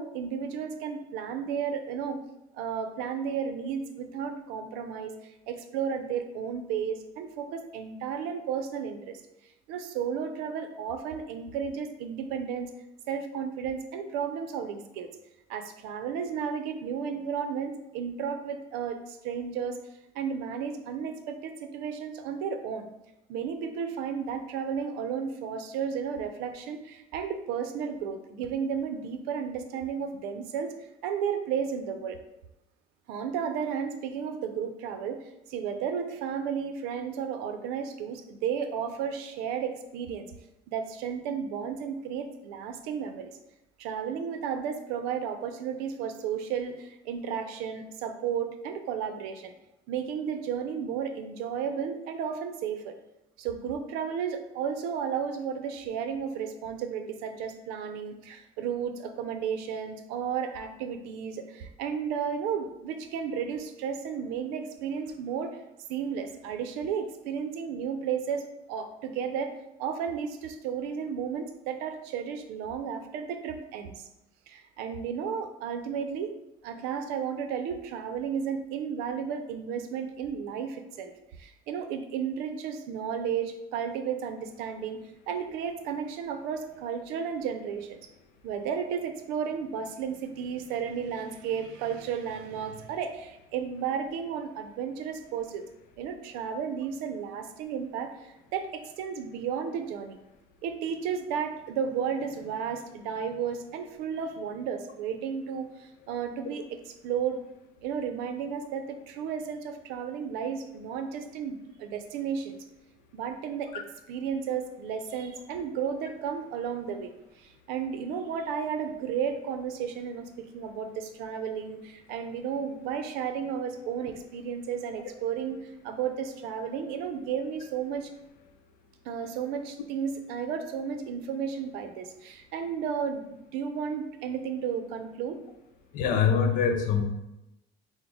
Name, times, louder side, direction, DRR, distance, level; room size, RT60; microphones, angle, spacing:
voice 1, 0.0-2.2 2.5-9.2 9.7-12.7 13.1-15.1 15.5-19.8 20.1-22.9 23.3-30.7 31.0-32.2 33.1-35.2 35.5-40.2 40.7-43.3 43.8-49.5 49.9-53.0 53.4-65.6 65.9-69.5 69.8-73.9 74.5-76.4 76.6-81.1 81.4-85.0 85.3-88.0 88.4-95.6 96.0-100.2 100.6-107.4 107.8-112.5 113.1-117.1 117.4-128.1 129.0-135.4, right 7 dB, 85° right, 8 dB, 0.5 m, -33 dB
voice 2, 135.9-137.0, left 6 dB, 60° left, 5 dB, 0.6 m, -24 dB
5.9 x 2.1 x 3.5 m, 0.92 s
cardioid pair, 150°, 16 cm